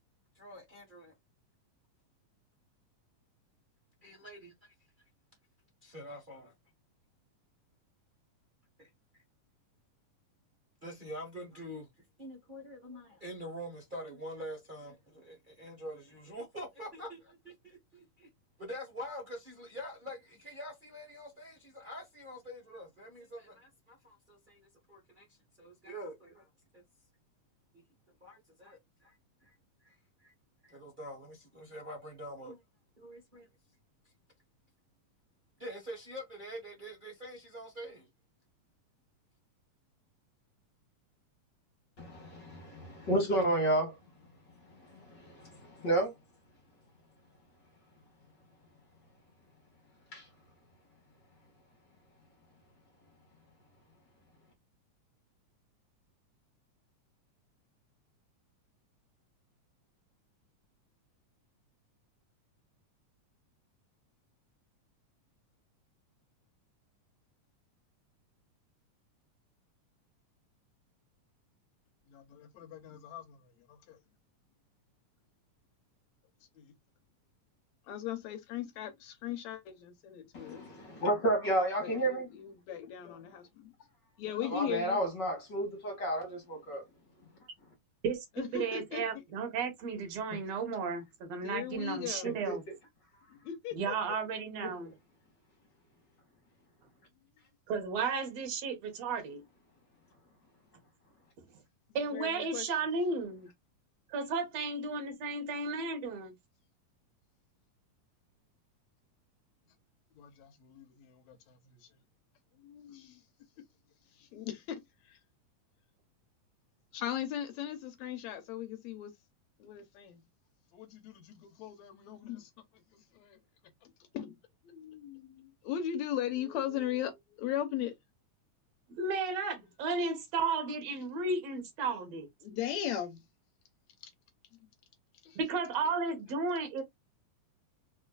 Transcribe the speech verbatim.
Droid, Android. And lady. Said iPhone. Let's see, I'm going to do in a quarter of a mile. In the room and start it one last time. Android as usual. But that's wild because she's, y'all, like, can y'all see Lady on stage? She's, I see her on stage with us. That means something. My, my phone's still saying it's a poor connection, so it's got to be Clubhouse. It's, the bars is up. It goes down. Let me see, let me see if I bring down one. Yeah, it says she up there. They, they, they, they saying she's on stage. What's going on, y'all? No? Y'all know they put it back in as a house number again. Okay. Speak. I was gonna say screenshot, screenshot and send it to us. What's up, y'all? Y'all can hear me? You back down on the house numbers. Yeah, we oh, can hear man, you. I was knocked smooth the fuck out. I just woke up. This stupid ass app. Don't ask me to join no more, because I'm not getting on the shit else. Y'all already know. Because why is this shit retarded? And where is Charlene? Because her thing doing the same thing mine doing. Why Josh will leave again? We got time for this shit. Charlene, send, send us a screenshot so we can see what's what it's saying. So what you do that you could close that and reopen this? What'd you do, lady? You close it and re reopen it? Man, I uninstalled it and reinstalled it. Damn. Because all it's doing is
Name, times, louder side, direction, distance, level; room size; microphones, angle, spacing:
voice 1, 0.3-1.1 4.0-4.7 5.8-6.5 8.8-8.9 10.8-11.9 12.2-18.3 18.6-25.3 25.6-26.8 28.2-29.6 29.8-30.3 30.6-32.6 33.0-33.5 35.6-38.1, equal, 35° right, 0.7 m, -45 dB
voice 2, 42.0-44.0 44.7-46.1 50.1-50.3 80.3-82.3 84.4-86.8 92.2-92.6 94.6-94.7, right 1 dB, 40° left, 2.1 m, -31 dB
voice 3, 72.1-73.4 73.9-74.0 76.6-76.7 77.9-80.6 81.8-82.2 82.4-83.7 84.2-85.0 88.4-89.0 91.4-92.4 93.5-94.0 102.1-102.7 110.2-111.4 112.6-113.2 114.3-114.8 116.9-119.1 119.6-120.2 120.7-122.5 123.2-123.4 124.1-124.4 124.7-127.9 132.4-133.2 135.3-135.4, left 10 dB, 70° left, 2.1 m, -38 dB
voice 4, 88.0-92.6 93.7-94.9 97.7-99.4 101.9-103.5 104.1-106.3 129.0-132.3 135.4-136.8, right 4 dB, 60° right, 2.2 m, -34 dB
4.4 x 4.3 x 2.3 m
omnidirectional pair, 3.6 m